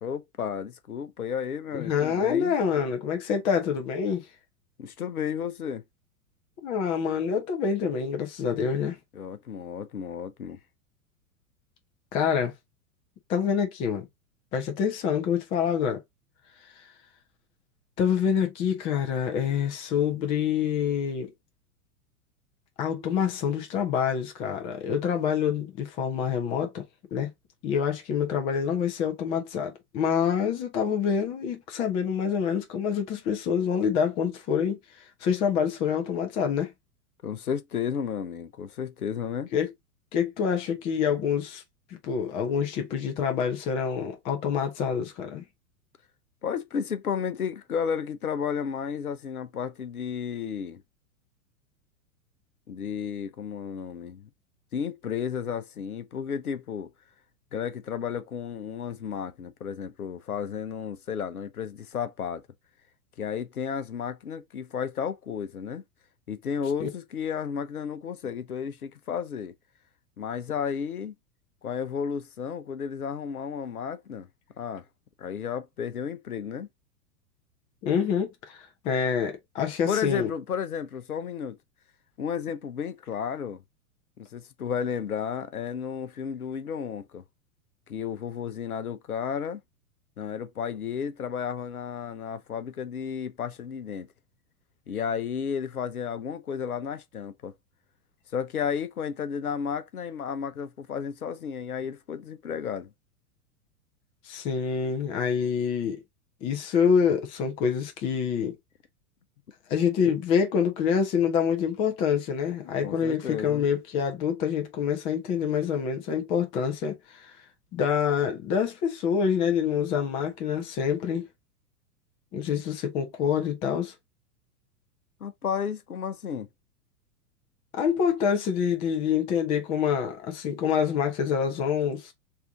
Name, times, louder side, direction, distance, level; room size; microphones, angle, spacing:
voice 1, 0.0-2.5 4.8-5.8 9.1-10.6 37.2-39.5 46.4-50.8 52.7-54.3 54.7-56.9 57.5-62.4 63.2-65.8 66.3-69.5 70.2-71.1 71.6-74.3 74.6-74.8 75.2-76.7 79.9-81.6 82.2-83.6 84.2-87.2 87.9-89.6 90.2-94.1 94.9-97.5 98.3-102.9 112.8-113.6 125.2-126.5, left 7 dB, 75° left, 0.7 m, -32 dB
voice 2, 1.7-4.2 6.6-9.0 12.1-12.5 13.3-14.0 14.5-16.0 18.0-21.3 22.8-26.8 27.1-27.3 27.6-34.8 35.2-36.7 39.5-39.7 40.1-41.6 42.0-45.4 66.8-66.9 77.8-80.3 104.3-106.0 106.4-108.5 109.7-117.3 117.7-121.3 122.3-123.9 127.7-132.1, left 7 dB, 15° left, 0.4 m, -26 dB
3.3 x 2.7 x 3.5 m
figure-of-eight pair, 100°, 44 cm